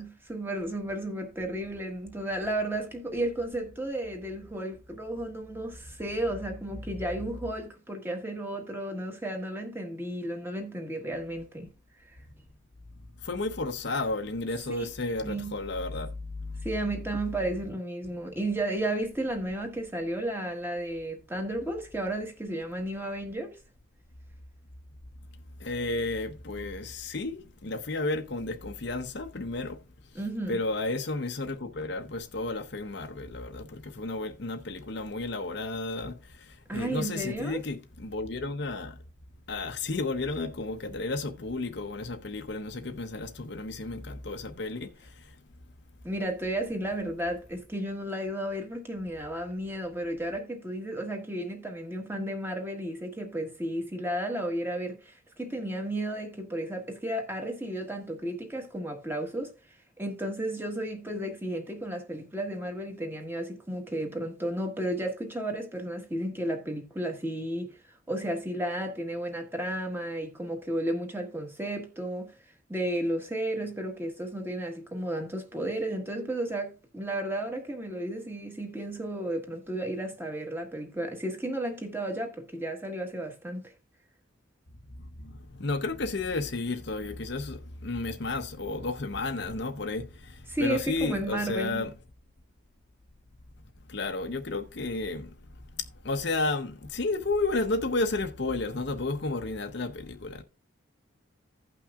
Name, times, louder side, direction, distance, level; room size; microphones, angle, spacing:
voice 1, 0.0-11.7 12.0-12.2 14.8-14.9 15.2-15.5 16.6-23.6 30.1-30.6 36.7-37.6 46.0-59.5 60.0-72.3 72.7-83.7 90.5-91.9, right 1 dB, 10° right, 1.4 m, -33 dB
voice 2, 13.2-16.7 25.6-29.8 30.1-30.2 30.5-39.0 39.5-45.4 85.0-91.9 93.9-100.4, left 2 dB, 55° left, 0.8 m, -32 dB
16.0 x 5.8 x 2.4 m
head